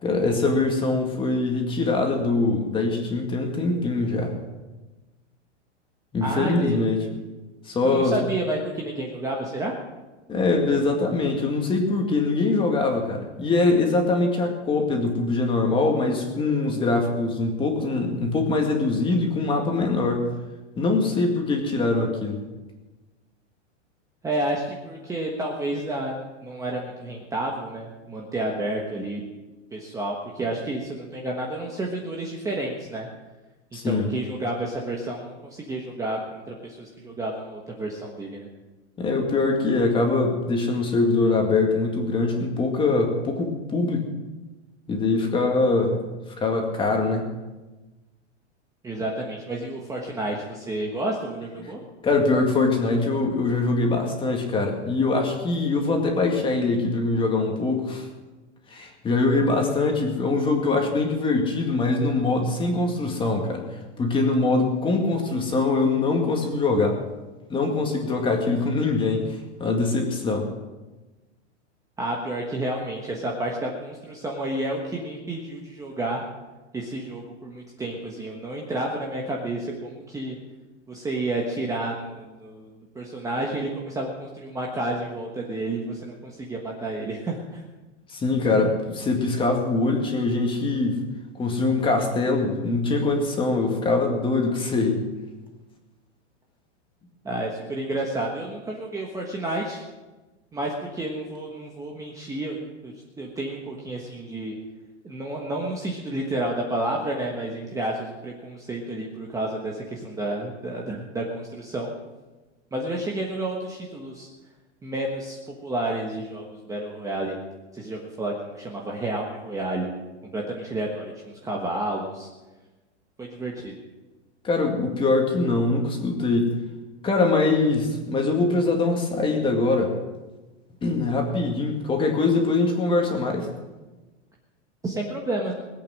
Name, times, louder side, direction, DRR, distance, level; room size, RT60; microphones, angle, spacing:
voice 1, 0.0-4.4 6.1-7.0 7.7-8.2 10.3-20.4 20.8-22.4 33.7-34.1 39.0-44.1 44.9-46.1 46.4-47.3 51.6-51.7 52.0-58.1 58.7-67.0 67.5-70.5 88.1-91.0 91.4-95.0 124.4-126.6 127.0-129.9 130.8-133.5, left 3 dB, 15° left, 2 dB, 2.1 m, -23 dB
voice 2, 6.2-6.8 7.8-9.7 24.2-29.2 29.7-33.1 33.8-38.5 48.8-51.8 72.0-76.2 76.7-80.4 80.9-87.6 97.2-99.8 100.5-102.6 102.8-104.5 105.0-111.9 112.7-114.3 114.8-117.4 117.7-119.9 120.3-122.3 123.2-123.7 134.8-135.5, right 1 dB, 10° right, -1 dB, 1.4 m, -30 dB
21.0 x 8.6 x 6.4 m, 1.2 s
hypercardioid pair, 150°, 36 cm